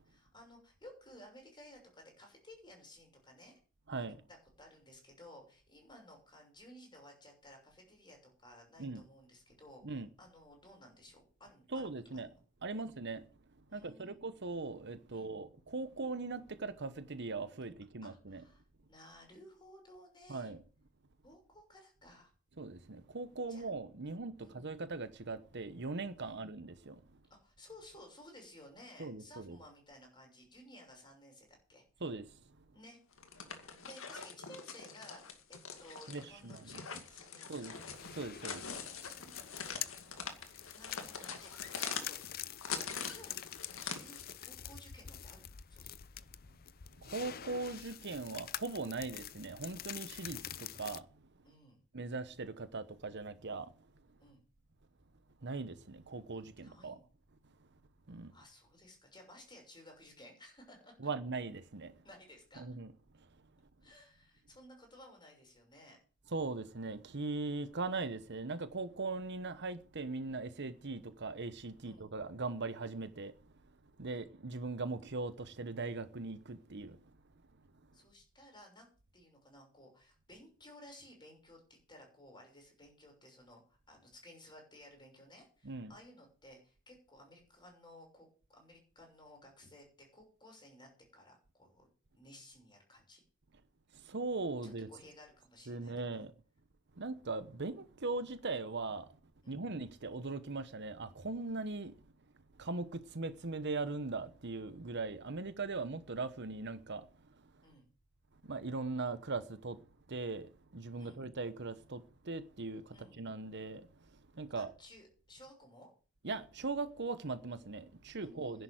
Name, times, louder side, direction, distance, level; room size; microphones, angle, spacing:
voice 1, 0.0-3.6 3.9-4.0 4.6-12.4 12.8-12.9 13.7-14.2 15.1-15.4 18.0-20.5 21.2-22.3 23.5-23.7 24.0-24.7 26.2-26.5 27.3-31.8 32.7-33.0 33.8-37.7 38.6-39.4 40.7-41.8 42.1-42.2 42.9-43.4 43.8-46.0 51.4-51.8 54.2-54.4 56.6-57.0 58.3-60.9 62.0-62.7 63.8-66.0 71.8-72.1 77.9-78.9 79.1-91.9 92.1-93.2 94.6-96.3 99.4-99.7 107.6-107.9 111.0-111.2 112.9-113.2 114.5-115.9 118.2-118.6, left 1 dB, 20° left, 6.3 m, -57 dB
voice 2, 3.9-4.2 8.8-9.0 9.8-10.1 11.7-12.3 12.6-13.3 13.7-18.4 20.3-20.6 22.6-27.0 29.0-29.6 32.0-32.4 36.1-36.8 37.5-37.7 38.1-38.7 47.0-51.1 51.9-53.7 55.4-57.0 58.1-58.3 61.0-62.0 62.6-62.9 63.2-63.3 66.3-73.3 74.0-77.0 85.6-85.9 93.9-94.9 95.7-96.3 97.0-99.2 99.5-101.9 102.6-107.1 107.4-107.5 108.4-114.7 116.2-118.6, right 3 dB, 55° right, 1.0 m, -40 dB
sound 1, 33.1-44.5, left 6 dB, 70° left, 2.3 m, -44 dB
sound 2, 37.7-51.0, left 11 dB, 45° left, 0.6 m, -47 dB
11.0 x 8.1 x 9.4 m
head